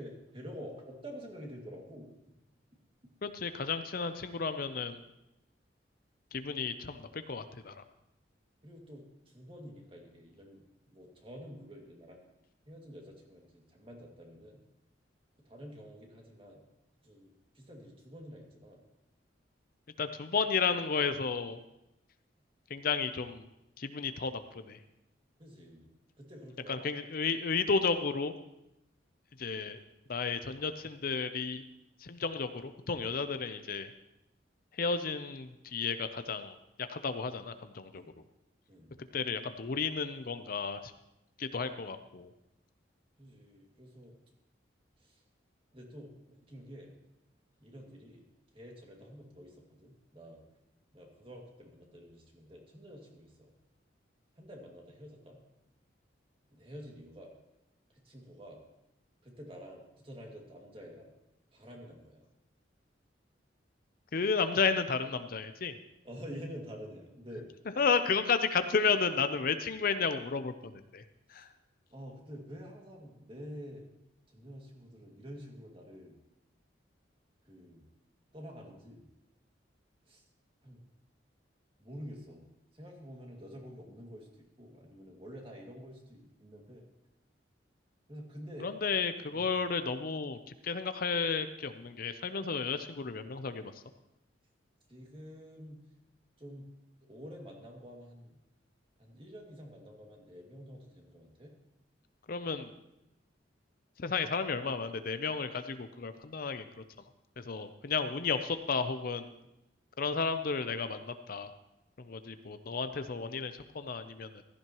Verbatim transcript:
배려가 없다고 생각이 들더라고. 그렇지. 가장 친한 친구라면은 기분이 참 나쁠 것 같아, 나랑. 그리고 또 두 번이니까 이게 이런 뭐 저는 그걸 이제 나랑 헤어진 여자친구한테 잠만 잤다면은 다른 경우긴 하지만 좀 비슷한 일이 두 번이나 있잖아. 일단 두 번이라는 거에서 굉장히 좀 기분이 더 나쁘네. 그치. 그때 약간 굉장히 의, 의도적으로 이제 나의 전 여친들이 심정적으로, 보통 여자들은 이제 헤어진 뒤에가 가장 약하다고 하잖아, 감정적으로. 음. 그때를 약간 노리는 건가 싶기도 할 것 같고. 그치. 그래서 근데 또 웃긴 게 이런 일이 걔 전에도 한 번 더 있었거든. 나, 나 고등학교 때 만났던 여자친구인데 첫 여자친구였어. 한 달 만나다 헤어졌다. 근데 헤어진 이유가 그 친구가 그때 나랑 붙어 다니던 남자애랑 바람이 난 거야. 그 남자애는 다른 남자애지? 어, 얘는 다른 애. 근데 그것까지 같으면은 나는 왜 친구했냐고 물어볼 뻔했네. 어, 근데 왜 항상 내 전 여자친구들은 이런 식으로 나를 그 떠나가는지 모르겠어. 생각해보면 여자복이 없는 걸 수도 있고 아니면 원래 다 이런 걸 수도 있는데 그래서 근데 그런데 그거를 너무 깊게 생각할 게 없는 게 살면서 여자친구를 몇 명 사귀어봤어? 지금 좀 오래 만난 거 하면 한, 한 일 년 이상 만난 거 하면 한 네 명 정도 되는 것 같아. 그러면 세상에 사람이 얼마나 많은데 네 명을 가지고 그걸 판단하기 그렇잖아. 그래서 그냥 운이 없었다 혹은 그런 사람들을 내가 만났다 그런 거지. 뭐 너한테서 원인을 찾거나 아니면은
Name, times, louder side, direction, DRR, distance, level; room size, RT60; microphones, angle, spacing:
voice 1, 0.0-2.1 8.6-12.2 12.7-14.6 15.5-16.6 17.0-18.8 25.4-25.9 26.2-26.8 37.9-38.1 38.7-38.9 43.2-44.2 45.0-45.2 45.7-46.9 47.6-48.2 48.5-50.4 50.9-53.5 54.4-55.4 56.5-57.3 57.9-58.6 59.2-61.1 61.5-62.3 66.0-67.5 71.3-71.4 71.9-73.9 74.3-76.2 77.4-77.9 78.3-79.1 80.1-80.2 80.6-80.8 81.8-82.4 82.7-86.8 88.1-88.7 89.3-89.6 94.9-95.8 96.4-96.7 97.0-98.4 99.0-101.5 109.4-109.5, equal, 30° right, 0 dB, 2.2 m, -48 dB
voice 2, 3.2-5.0 6.3-7.7 20.0-21.6 22.7-23.5 23.8-24.8 26.7-28.3 29.4-29.8 30.1-31.6 32.0-33.9 34.8-36.6 36.9-38.0 39.1-40.9 41.4-42.3 64.1-65.8 67.8-71.0 71.3-71.5 88.6-90.4 90.6-93.7 102.3-102.7 104.0-106.7 107.4-109.3 110.0-111.5 112.0-114.4, left 5 dB, 50° left, 10 dB, 0.6 m, -32 dB
15.5 x 14.0 x 3.0 m, 0.90 s
head